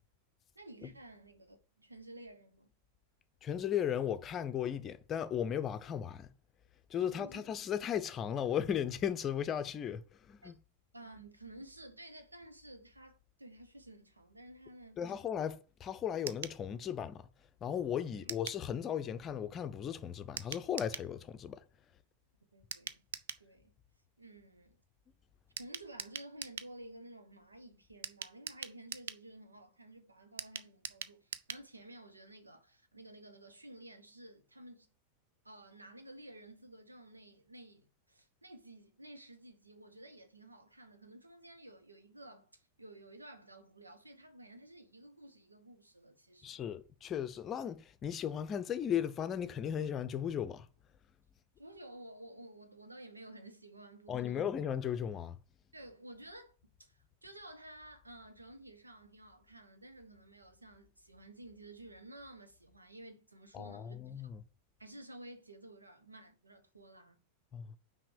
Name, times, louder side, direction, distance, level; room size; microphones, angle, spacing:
voice 1, 0.5-2.7 7.0-7.5 10.4-10.5 10.9-15.0 16.2-16.3 18.1-18.4 22.5-23.0 23.4-23.7 24.2-24.8 25.6-34.9 35.4-46.6 51.6-54.4 55.7-56.5 56.8-64.0 64.8-67.2, right 1 dB, 80° right, 1.1 m, -53 dB
voice 2, 3.4-6.3 6.9-10.6 15.0-17.3 17.6-21.6 46.4-50.7 54.1-55.4 63.5-64.4 67.5-67.7, left 9 dB, 30° left, 0.6 m, -36 dB
sound 1, 16.3-16.6 18.3-18.6 20.4-21.1 22.7-23.5 25.6-26.7 28.0-29.2 30.4-31.7 32.0-32.1 32.3-32.4, right 9 dB, 60° right, 0.5 m, -43 dB
6.0 x 4.9 x 4.8 m
figure-of-eight pair, 90°, 0 cm